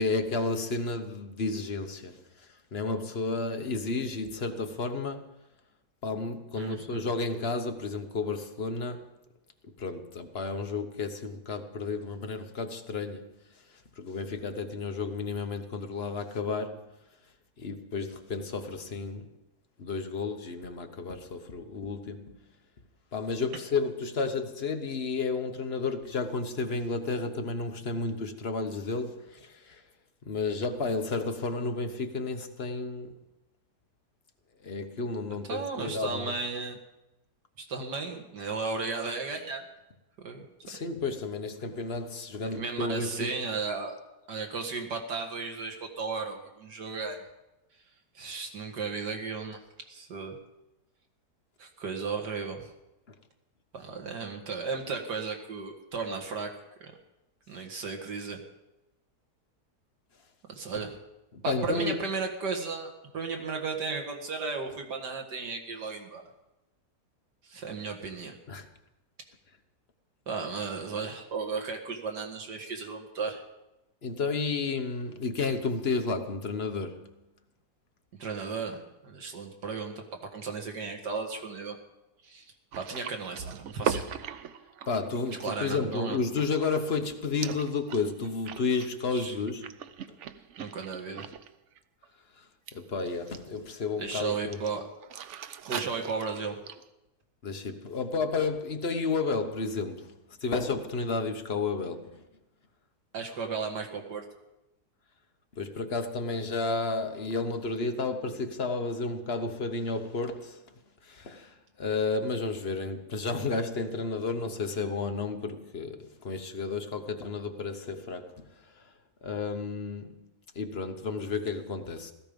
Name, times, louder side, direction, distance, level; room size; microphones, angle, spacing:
voice 1, 0.0-2.2 2.7-5.3 6.0-9.1 9.8-13.3 14.0-16.8 17.6-19.3 19.8-22.3 23.1-29.8 30.2-33.1 34.6-36.3 40.6-43.3 61.3-62.0 68.5-68.7 74.0-77.1 84.9-89.7 92.7-94.6 97.4-100.1 100.4-102.2 105.5-110.6 111.0-118.5 119.2-120.2 120.5-122.1, left 4 dB, 40° left, 1.2 m, -32 dB
voice 2, 6.6-7.0 35.5-36.8 37.6-39.7 40.2-40.5 42.4-44.0 44.3-47.2 48.1-49.6 49.9-50.4 51.6-52.7 53.7-56.5 56.8-56.9 57.5-58.4 60.5-61.0 61.4-66.2 67.4-68.4 70.3-73.4 78.2-81.8 82.2-82.5 82.7-84.2 85.4-86.2 89.1-89.3 90.6-91.3 94.0-94.8 95.7-96.6 103.1-104.2, right 4 dB, 90° right, 2.4 m, -35 dB
sound 1, 82.7-87.1 87.4-91.5 91.8-92.1 92.7-93.6 94.5-94.7 95.0-96.9, right 8 dB, 60° right, 0.8 m, -39 dB
16.5 x 14.0 x 5.2 m
omnidirectional pair, 1.8 m